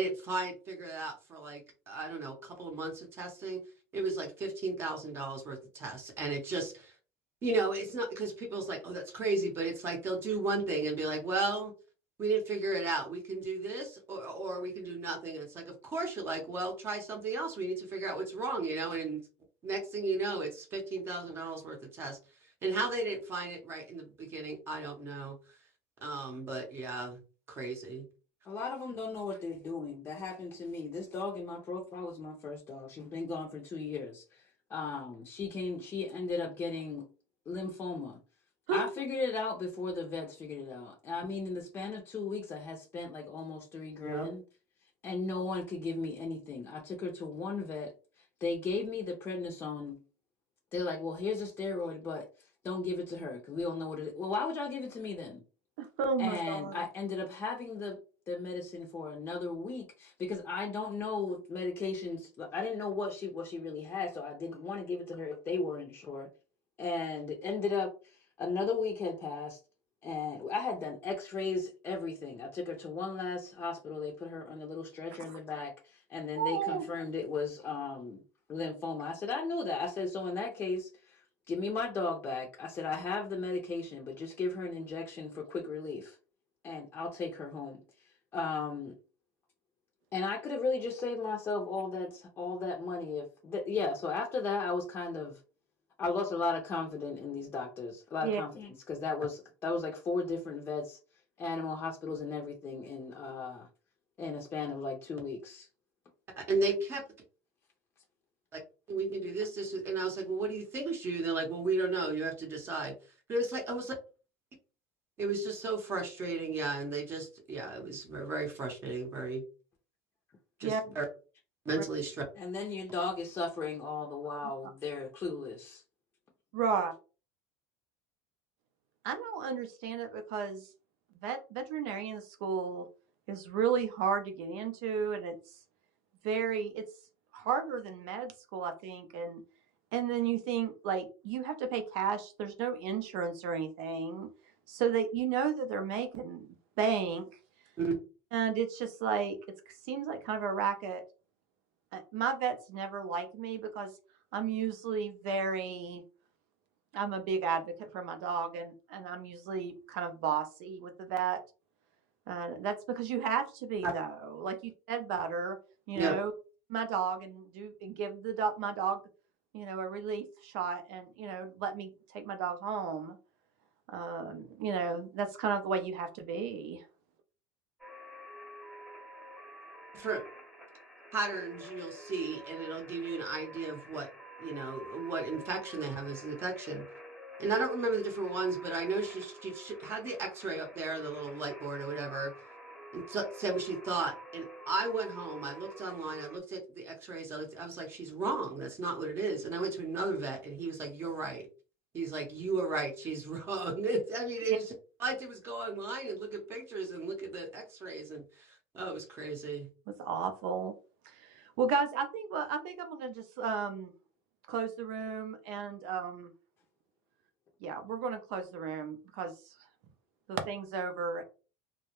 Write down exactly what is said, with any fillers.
Find figure it out for like, I don't know, a couple of months of testing. It was like fifteen thousand dollars worth of tests. And it just, you know, it's not because people's like, oh, that's crazy. But it's like, they'll do one thing and be like, well, we didn't figure it out. We can do this or, or we can do nothing. And it's like, of course you're like, well, try something else. We need to figure out what's wrong, you know, and next thing you know, it's fifteen thousand dollars worth of tests. And how they didn't find it right in the beginning, I don't know. Um, but yeah, crazy. A lot of them don't know what they're doing. That happened to me. This dog in my profile was my first dog. She's been gone for two years. Um, she came, she ended up getting lymphoma. I figured it out before the vets figured it out. I mean, in the span of two weeks, I had spent like almost three grand, yeah. and no one could give me anything. I took her to one vet. They gave me the prednisone. They're like, well, here's a steroid, but don't give it to her because we don't know what it is. Well, why would y'all give it to me then? Oh my and God. I ended up having the, the medicine for another week because I don't know medications. I didn't know what she what she really had, so I didn't want to give it to her if they weren't sure. And it ended up, another week had passed, and I had done x-rays, everything. I took her to one last hospital. They put her on a little stretcher in the back, and then they confirmed it was um, lymphoma. I said, I knew that. I said, so in that case, give me my dog back. I said, I have the medication, but just give her an injection for quick relief, and I'll take her home. Um, and I could have really just saved myself all that, all that money. If th- Yeah, so after that, I was kind of, I lost a lot of confidence in these doctors, a lot of yeah. confidence, because that was that was like four different vets, animal hospitals, and everything in uh in a span of like two weeks. And they kept like, we can do this, this, and I was like, well, what do you think we should do? And they're like, well, we don't know. You have to decide. But it was like, I was like, it was just so frustrating, yeah. And they just, yeah, it was very frustrating, very, just yeah. very mentally stressed. And then your dog is suffering all the while they're clueless. Right. I don't understand it because vet veterinarian school is really hard to get into, and it's very it's harder than med school, I think. And and then you think like you have to pay cash. There's no insurance or anything, so that you know that they're making bank. Mm-hmm. And it's just like it seems like kind of a racket. My vets never liked me because I'm usually very. I'm a big advocate for my dog, and, and I'm usually kind of bossy with the vet. Uh, that's because you have to be, though. Like you said, Butter, you yeah. know, my dog and do and give the dog my dog, you know, a relief shot, and you know, let me take my dog home. Um, you know, that's kind of the way you have to be. For patterns, you'll see, and it'll give you an idea of what. You know, what infection they have is an infection. And I don't remember the different ones, but I know she, she, she had the x-ray up there, the little light board or whatever, and so, said what she thought. And I went home, I looked online, I looked at the x-rays, I, looked, I was like, she's wrong. That's not what it is. And I went to another vet, and he was like, you're right. He's like, you are right. She's wrong. I mean, it was, I had to just go online and look at pictures and look at the x-rays, and oh, it was crazy. It was awful. Well, guys, I think, well, I think I'm going to just... um. close the room, and um yeah we're going to close the room because the thing's over.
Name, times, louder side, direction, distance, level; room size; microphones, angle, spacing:
voice 1, 0.0-1.6 1.9-3.6 3.9-6.9 7.4-11.7 12.2-19.2 19.6-22.2 22.6-25.3 26.0-27.2 27.5-28.0 44.0-44.3 106.4-107.0 108.5-108.6 108.9-112.9 113.3-114.0 115.2-119.4 120.6-121.1 121.7-122.2 147.8-147.9 163.8-163.9 165.9-166.2 179.9-180.2 181.1-184.1 184.4-186.8 187.4-192.3 192.9-201.5 201.9-204.6 205.0-209.7, right 3 dB, 35° right, 0.7 m, -35 dB
voice 2, 28.4-37.1 37.5-38.2 38.7-44.4 45.0-50.0 50.7-52.3 52.6-55.4 56.2-58.0 58.3-66.3 66.8-69.6 70.0-78.2 78.5-81.2 81.5-86.2 86.6-89.0 90.1-95.4 96.0-101.0 101.4-103.7 104.2-105.7 122.4-125.8, left 4 dB, 30° left, 0.5 m, -36 dB
voice 3, 55.8-56.8 75.3-75.4 76.4-76.8 98.2-98.4 120.6-120.8 121.8-121.9 126.5-126.9 129.0-130.7 131.2-132.9 133.3-135.4 136.2-136.8 137.3-139.4 139.9-144.3 144.7-147.3 148.3-149.4 149.7-151.0 151.9-153.9 154.3-156.0 156.9-161.4 162.3-165.6 165.9-166.3 166.7-169.0 169.5-173.2 173.9-176.8 204.5-204.6 209.9-210.7 211.0-213.9 214.5-216.3 217.6-219.5 220.3-221.2, right 6 dB, 75° right, 0.5 m, -33 dB
sound 1, 177.8-196.4, equal, ahead, 0.8 m, -49 dB
2.2 x 2.0 x 2.9 m
supercardioid pair, 125°, 7 cm